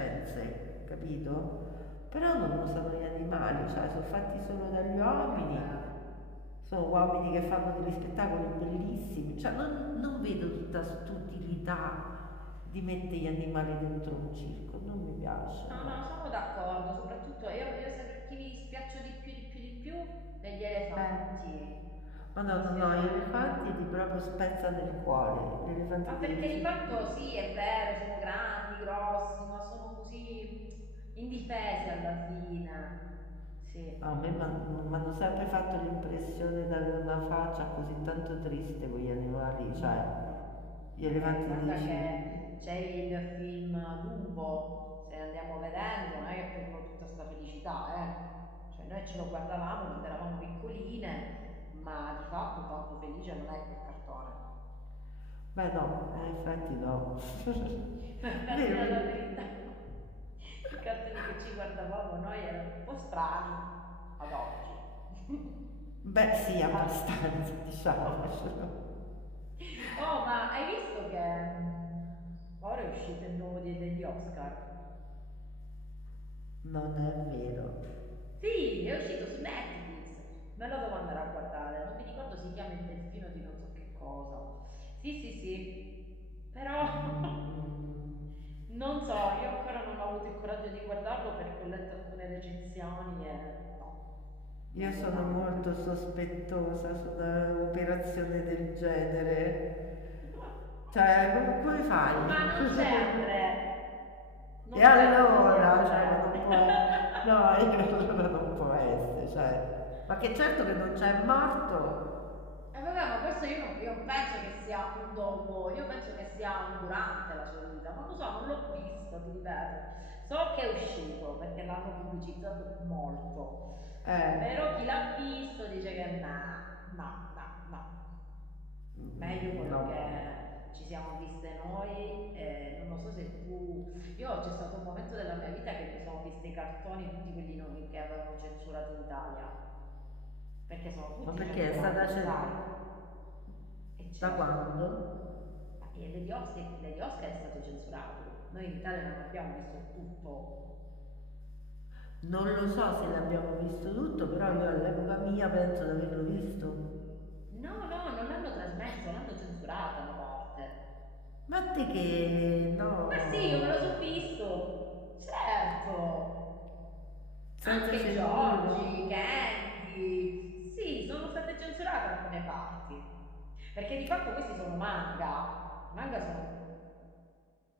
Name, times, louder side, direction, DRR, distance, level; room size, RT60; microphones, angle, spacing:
voice 1, 0.0-1.5 1.8-5.7 6.7-12.0 12.7-16.0 21.0-21.2 22.1-26.4 26.9-27.0 34.0-40.1 41.0-42.4 55.6-57.8 58.5-59.0 60.6-60.8 61.1-61.3 64.2-64.3 66.0-67.4 67.7-68.7 69.7-70.1 76.6-77.8 86.9-88.2 94.7-99.7 100.9-103.2 104.7-106.7 107.2-109.7 110.1-112.1 124.0-124.4 129.0-129.9 141.2-142.3 144.2-145.0 152.0-156.8 161.5-163.9 167.6-168.9, left 3 dB, 55° left, 4 dB, 0.5 m, -31 dB
voice 2, 5.3-6.0 15.7-20.2 20.4-21.7 22.4-23.7 26.0-30.5 31.2-32.9 33.6-34.4 39.7-40.5 41.1-42.2 42.6-44.7 45.1-48.1 48.8-51.2 51.7-54.4 56.1-56.3 56.7-56.9 58.0-59.8 60.4-63.6 64.2-64.8 65.1-65.6 66.7-66.9 67.9-68.3 69.6-74.6 78.4-80.1 80.6-83.7 84.0-85.7 86.5-87.4 88.7-93.9 94.7-95.8 100.2-100.6 100.9-101.0 102.3-103.6 104.7-105.1 105.5-107.3 112.7-124.0 124.4-127.8 129.1-130.4 130.7-139.5 140.7-142.5 144.0-144.4 145.8-150.5 154.4-154.6 156.3-156.4 157.5-160.7 163.1-164.7 165.2-166.3 167.6-170.3 170.7-173.0 173.6-175.5 175.9-176.5, equal, 5° right, -1 dB, 0.4 m, -38 dB
7.5 x 2.9 x 5.0 m, 2.3 s
head